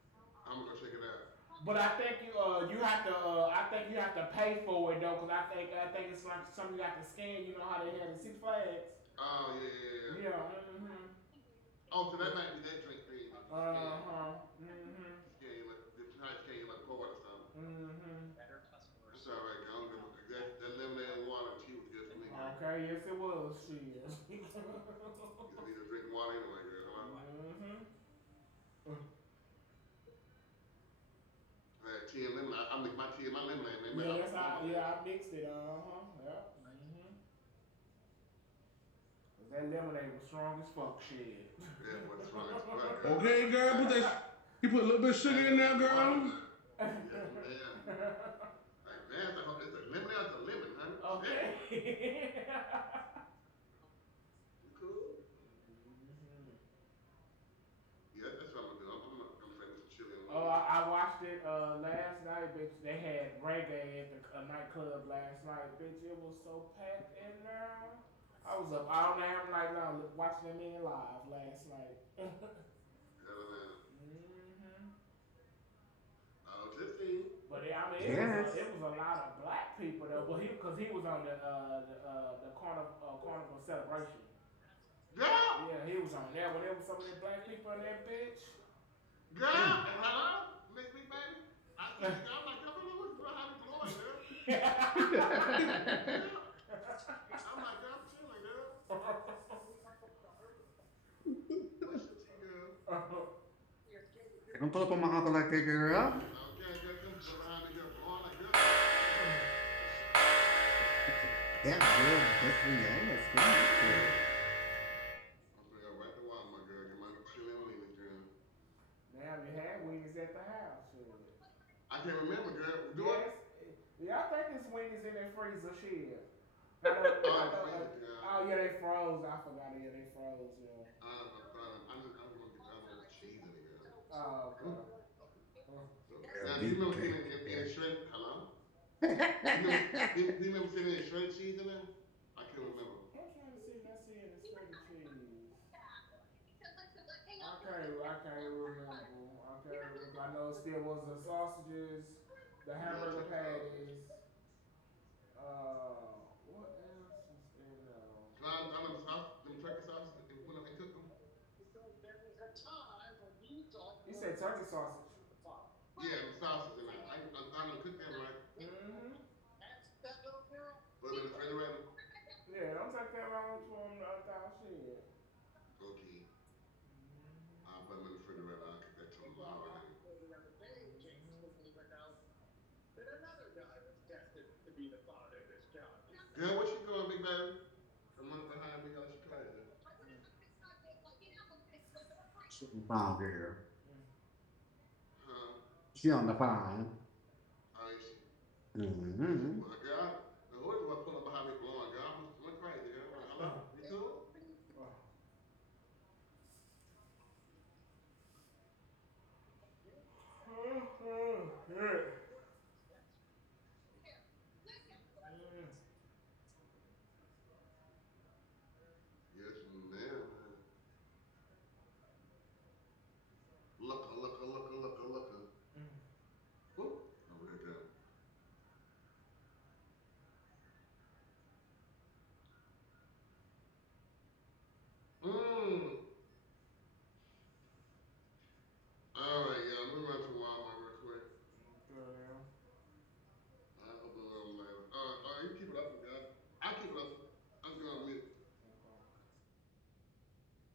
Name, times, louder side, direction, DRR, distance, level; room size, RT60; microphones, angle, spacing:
voice 1, 0.4-1.2 9.2-10.2 11.9-13.4 13.7-14.0 15.4-17.4 19.1-22.6 25.5-27.1 31.8-34.8 41.8-43.2 43.7-43.8 45.2-46.4 47.0-47.8 48.8-51.4 54.6-55.4 58.1-60.5 73.2-73.8 76.4-77.3 85.1-85.6 87.0-87.1 89.3-91.5 91.8-94.2 96.1-96.4 97.4-98.8 101.8-101.9 102.3-102.8 106.3-109.2 115.6-118.3 121.9-123.2 127.2-128.3 131.0-133.9 134.6-134.7 136.1-138.4 139.5-139.8 140.1-141.9 142.4-143.0 152.8-153.8 158.4-161.1 166.0-168.3 171.0-171.8 175.8-176.2 177.6-179.9 186.3-187.5 188.2-189.6 195.2-195.6 197.7-198.2 199.2-200.2 200.5-204.2 219.3-220.6 223.8-225.4 226.8-226.9 227.3-227.8 235.2-236.0 239.1-241.3 243.8-246.2 246.6-247.2 247.6-248.2, left 2 dB, 80° left, 1 dB, 1.4 m, -43 dB
voice 2, 1.6-8.8 10.1-11.2 12.2-12.3 13.5-15.2 17.5-18.3 22.0-25.7 26.9-27.9 28.3-28.4 28.8-29.0 33.9-37.2 39.4-43.3 44.0-44.1 44.5-44.6 46.8-47.5 47.9-48.6 51.0-53.2 55.5-56.6 60.3-68.1 68.4-72.6 73.2-73.3 73.9-74.9 77.5-84.4 85.6-88.7 92.0-92.2 93.8-95.5 96.7-97.6 98.9-99.8 100.1-100.4 102.9-103.3 106.1-106.3 109.2-109.6 113.8-114.2 119.1-121.3 122.9-123.3 123.6-126.2 126.6-127.8 128.2-130.9 134.1-134.8 135.7-135.9 142.6-142.7 143.1-145.5 147.4-152.1 152.6-154.0 155.3-158.3 164.1-165.0 168.6-169.5 171.2-171.4 172.5-175.1 176.9-177.7 180.7-181.6 190.0-190.3 191.9-192.4 193.8-194.1 195.7-195.8 203.3-203.6 204.7-205.0 210.1-212.5 214.9-215.8 216.6-216.7 217.5-217.9 218.7-218.9 221.8-221.9 225.7-226.0 226.7-226.8 241.5-242.8 247.9-248.1 248.6-249.1, right 1 dB, 30° right, 0 dB, 1.1 m, -42 dB
voice 3, 43.0-44.1 44.6-46.3 77.5-77.6 78.3-78.7 80.1-80.6 83.2-83.3 87.7-88.0 95.6-95.7 101.2-101.7 101.9-102.0 117.1-117.7 156.6-157.3, left 3 dB, 50° left, 5 dB, 0.4 m, -33 dB
voice 4, 78.1-78.5 87.4-87.5 89.5-89.7 93.3-93.4 95.1-96.2 99.7-99.9 100.2-100.5 103.9-106.2 107.2-107.3 109.0-109.3 109.7-110.9 111.2-111.3 111.6-114.2 119.8-119.9 126.8-127.3 131.4-131.7 132.6-133.4 133.9-134.3 134.9-135.0 136.2-137.1 137.5-137.6 139.0-140.1 143.6-143.7 144.4-144.8 145.7-146.0 146.6-147.7 148.3-149.0 149.7-150.2 150.5-150.6 152.3-152.4 159.7-159.9 160.4-160.5 161.7-164.2 165.4-165.6 166.0-166.1 167.0-167.2 168.6-169.0 169.6-169.8 170.0-170.7 171.1-171.2 171.6-171.7 172.3-172.4 179.2-179.8 180.0-181.1 181.4-182.1 183.0-183.8 184.1-184.4 184.8-185.4 185.7-186.2 190.6-190.9 191.3-191.4 192.4-193.6 196.0-196.9 198.7-199.6 203.2-203.3 203.8-203.9 214.0-214.1 214.7-214.8 215.2-215.5, left 1 dB, ahead, 0 dB, 0.7 m, -40 dB
sound 1, 105.9-106.8 107.0-107.5 108.3-115.1, right 2 dB, 65° right, 1.2 m, -31 dB
6.6 x 6.3 x 2.5 m, 0.74 s
head